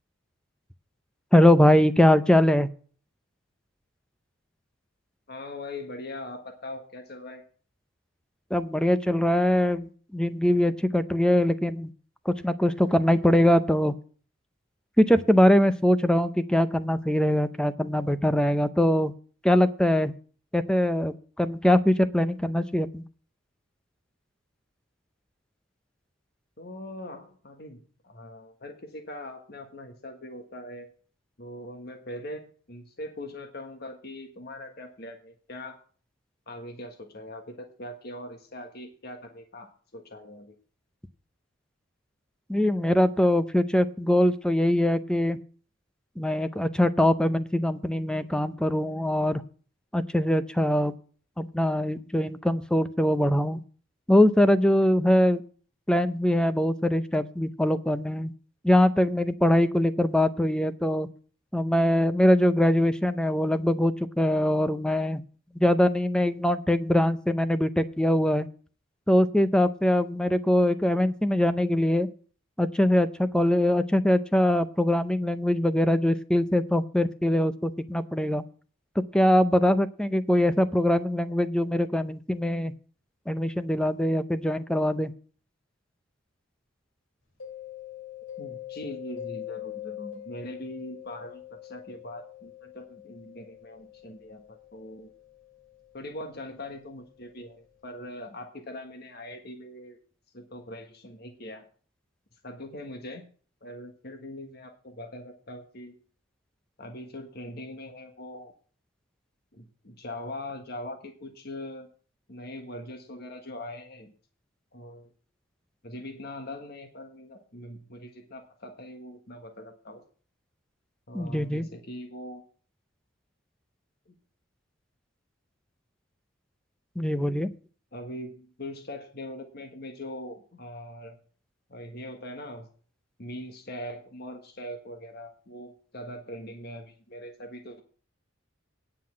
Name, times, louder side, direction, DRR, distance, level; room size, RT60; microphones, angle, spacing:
voice 1, 1.3-2.7 8.5-11.9 12.3-13.9 15.0-19.1 19.4-20.1 20.5-23.1 42.5-45.4 46.2-49.4 49.9-50.9 51.4-53.6 54.1-55.4 55.9-58.3 58.6-61.1 61.5-65.2 65.5-68.5 69.1-72.1 72.6-78.4 79.0-82.7 83.3-85.1 121.1-121.7 127.0-127.5, left 1 dB, 5° left, 12 dB, 0.5 m, -22 dB
voice 2, 5.3-7.4 26.6-30.9 31.4-32.4 32.7-35.8 36.5-39.7 39.9-40.6 88.4-95.1 95.9-100.0 100.3-101.6 102.4-103.2 103.6-106.0 106.8-108.5 109.5-111.9 112.3-114.1 114.7-115.1 115.8-120.0 121.1-122.4 124.1-124.2 127.9-131.2 131.7-132.7 133.2-137.8, left 1 dB, 50° left, 5 dB, 1.5 m, -41 dB
Mallet percussion, 87.4-97.0, left 13 dB, 80° left, 2.6 m, -43 dB
9.6 x 5.7 x 8.4 m, 0.42 s
head